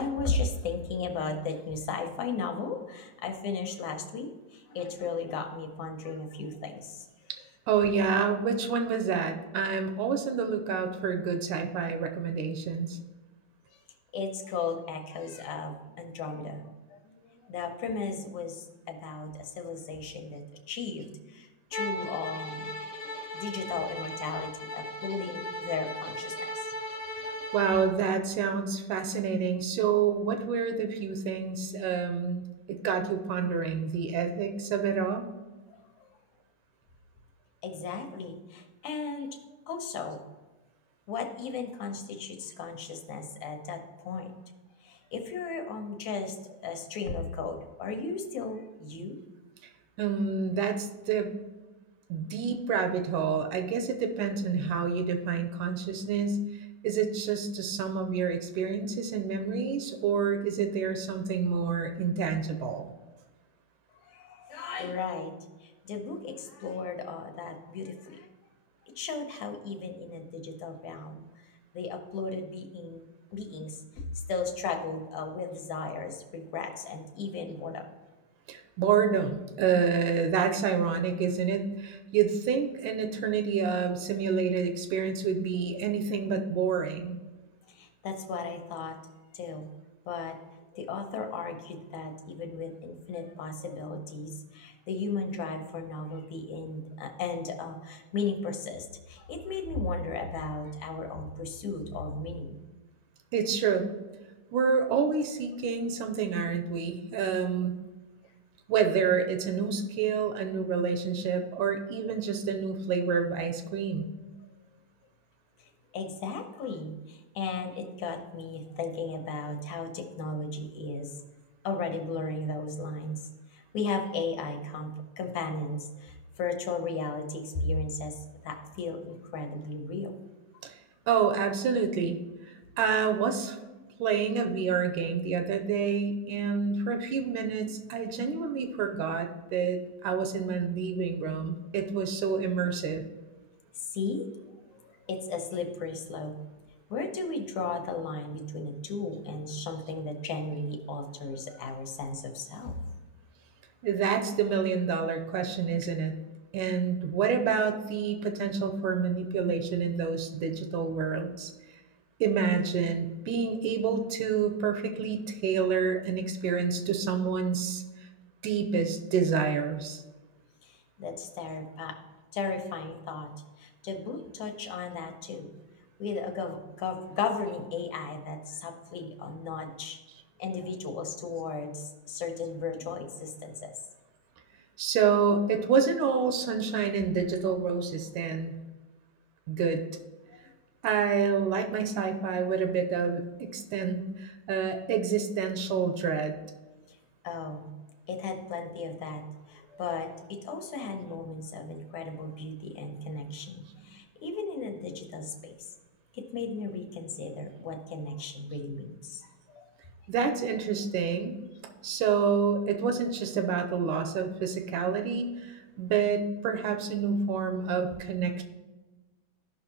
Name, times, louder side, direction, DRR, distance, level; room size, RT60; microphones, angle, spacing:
voice 1, 0.0-7.1 14.1-22.7 23.3-26.7 37.6-39.4 39.7-40.2 41.1-44.3 44.8-46.4 46.6-49.2 64.1-65.3 65.6-68.3 69.0-71.2 71.7-73.8 74.3-77.9 87.7-89.0 89.3-89.7 90.1-90.4 90.7-102.6 115.9-121.1 121.6-123.2 123.5-128.2 128.4-130.1 143.9-144.3 144.7-146.4 146.9-152.8 170.6-172.0 172.3-173.3 173.6-175.5 176.0-180.0 180.4-183.7 190.3-190.4 197.2-197.7 198.1-205.5 206.1-209.2 209.5-209.7, left 4 dB, 75° left, 4 dB, 2.1 m, -35 dB
voice 2, 7.7-13.0 27.5-35.3 50.0-51.3 52.1-56.4 56.8-62.9 78.5-87.2 103.3-103.9 104.5-107.7 108.7-114.1 130.6-130.7 131.1-132.2 132.5-133.6 134.0-143.0 153.8-156.2 156.5-161.5 162.2-167.8 168.4-170.0 184.8-188.6 189.5-189.8 190.8-196.4 203.8-203.9 210.1-211.4 211.8-218.4, right 6 dB, 85° right, 7 dB, 2.2 m, -28 dB
Bowed string instrument, 21.7-27.9, equal, 40° left, 1.0 m, -37 dB
14.5 x 5.6 x 2.9 m, 1.2 s
omnidirectional pair, 3.6 m